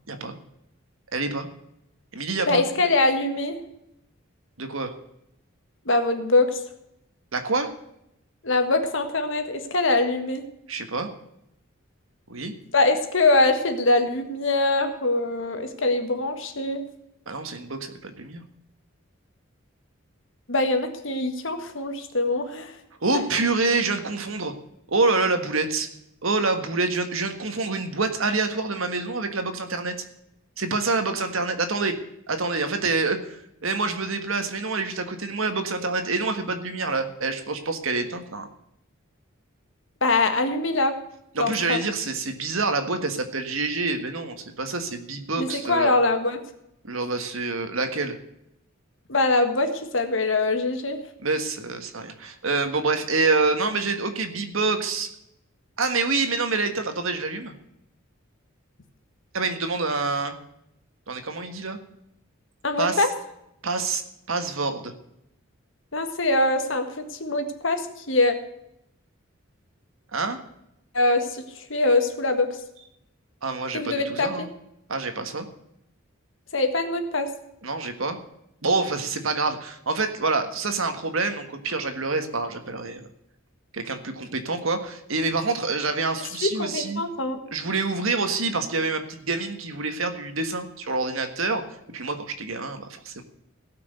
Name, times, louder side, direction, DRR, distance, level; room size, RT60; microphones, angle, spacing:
voice 1, 1.1-1.5 2.1-2.6 4.6-4.9 7.3-7.7 10.7-11.1 12.3-12.5 17.3-18.4 23.0-24.5 24.9-25.9 26.2-29.9 30.6-32.0 32.3-38.5 41.3-45.9 46.8-48.2 51.2-55.1 55.8-57.5 59.3-60.3 61.1-61.8 62.8-63.0 63.6-64.0 64.3-64.9 70.1-70.4 73.4-74.5 74.9-75.5 77.6-78.2 78.6-83.1 83.7-87.0 87.5-91.6 91.9-93.2, right 3 dB, 80° right, 7 dB, 1.6 m, -27 dB
voice 2, 2.5-3.6 5.9-6.6 8.4-10.4 12.7-16.8 20.5-22.7 40.0-40.9 41.4-41.8 45.4-46.4 49.1-51.0 62.6-63.1 65.9-68.3 70.9-72.5 73.7-74.5 76.5-77.3 86.4-87.4, left 2 dB, 65° left, 7 dB, 1.7 m, -23 dB
17.0 x 6.1 x 8.0 m, 0.80 s
head